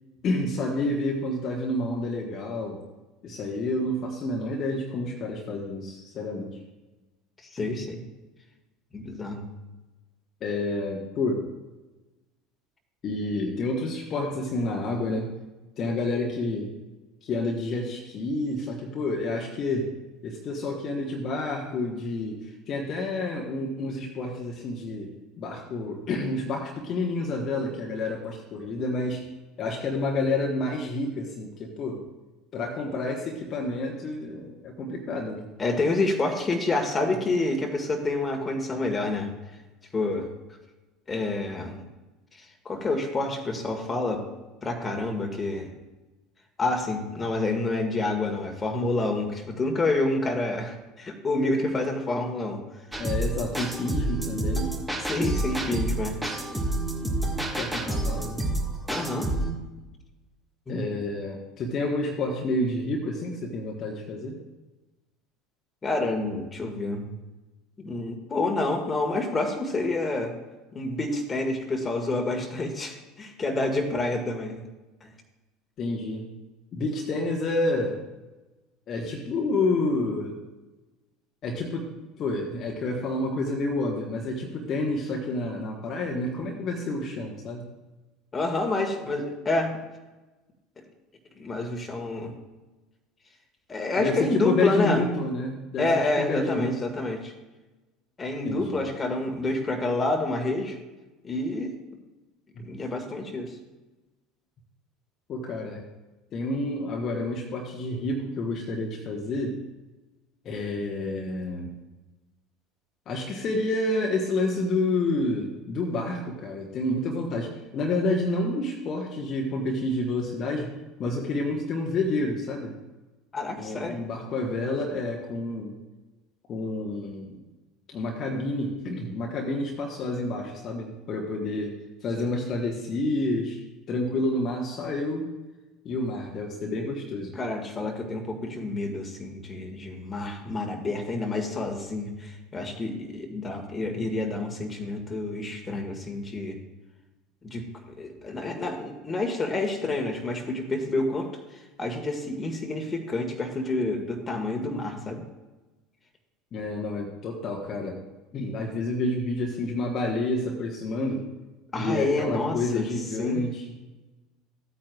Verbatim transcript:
Saber ver quando tá vindo uma onda legal. Isso aí eu não faço a menor ideia de como os caras fazem isso, sinceramente. Sei, sei. Bizarro. É, pô, e tem outros esportes assim na água, né? Tem a galera que, que anda de jet ski, só que, pô, eu acho que esse pessoal que anda de barco, de. Tem até um- uns esportes assim de barco, uns barcos pequenininhos à vela que a galera aposta corrida, mas eu acho que é de uma galera mais rica, assim, porque, pô, pra comprar esse equipamento é complicado, né? É, tem uns esportes que a gente já sabe que, que a pessoa tem uma condição melhor, né? Tipo, é, qual que é o esporte que o pessoal fala pra caramba que... Ah, sim, não, mas aí não é de água não, é Fórmula Um, que tipo, tu nunca vai ver um cara humilde fazendo Fórmula Um. É, exato, hipismo também, Sim, sem fins, mas... esporte a cavalo. Aham. É, tu tem algum esporte meio de rico, assim, que você tem vontade de fazer? Cara, deixa eu ver. Hum, Pô, não, não. O mais próximo seria um beach tennis que o pessoal zoa bastante, que é dar de praia também. Entendi. Beach tennis é, é tipo. É tipo. Pô, é que eu ia falar uma coisa meio óbvia, mas é tipo tênis, só que na, na praia, né? Como é que vai ser o chão, sabe? Aham, mas, mas é, mas o chão. É, acho Deve que é ser em tipo dupla, né? badminton, né? É, Deve ser tipo é, exatamente, badminton. exatamente. É em dupla, acho Entendi. que cada um, dois pra cada lado, uma rede, e, e é basicamente isso. Pô, cara, tem um. Agora, um esporte de rico que eu gostaria de fazer. É. Acho que seria esse lance do, do barco, cara. Eu tenho muita vontade. Na verdade, não um esporte de competir de velocidade, mas eu queria muito ter um veleiro, sabe? Caraca, É, sério? um barco à vela é, com, com uma cabine, uma cabine espaçosa embaixo, sabe? Para eu poder fazer umas travessias, tranquilo no mar, só eu e o mar. Deve ser bem gostoso. Cara, te falar que eu tenho um pouco de medo, assim, de, de mar, mar aberto, ainda mais sozinho. Eu acho que dá- iria dar um sentimento estranho, assim, de, de, na- na- não é estranho, é estranho, né? Mas, tipo, de perceber o quanto a gente é assim, insignificante perto de, do tamanho do mar, sabe? É, não, é total, cara. Hum, Às vezes eu vejo vídeo assim de uma baleia se aproximando e Ah, é é, aquela coisa nossa, sim. gigante.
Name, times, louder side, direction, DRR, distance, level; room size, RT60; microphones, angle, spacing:
voice 1, 0.2-2.8 3.2-6.6 10.4-11.5 13.0-15.3 15.8-16.7 17.2-19.9 20.2-29.3 29.6-32.0 32.5-35.5 53.0-54.7 57.6-58.4 60.7-64.4 75.8-76.2 76.7-78.0 78.9-80.4 81.4-81.9 82.2-87.7 94.0-96.8 98.4-98.8 102.6-102.7 105.3-105.8 106.3-109.6 110.4-111.7 113.1-120.7 121.0-122.7 123.6-125.8 126.5-127.4 127.9-131.7 132.0-133.6 133.9-135.3 135.8-137.4 156.5-158.0 158.3-161.3 161.7-163.8, left 2 dB, 40° left, 0 dB, 1.4 m, -29 dB
voice 2, 7.5-8.0 8.9-9.5 35.6-39.3 39.9-40.3 41.1-41.8 42.4-44.2 44.6-45.7 46.6-52.6 55.0-56.2 58.9-59.3 60.7-60.9 65.8-67.1 67.8-70.3 70.7-74.6 75.0-75.1 88.3-89.8 91.4-92.3 93.7-95.0 95.8-97.3 98.2-100.8 101.2-101.7 102.6-103.6 123.3-124.0 132.2-132.3 137.4-146.6 147.4-155.2 161.7-162.9 163.2-163.4, left 2 dB, 20° left, 3 dB, 1.7 m, -28 dB
sound 1, 52.9-59.5, right 1 dB, 5° right, 1.7 m, -29 dB
15.0 x 8.8 x 2.4 m, 1.1 s
figure-of-eight pair, 70°, 0 cm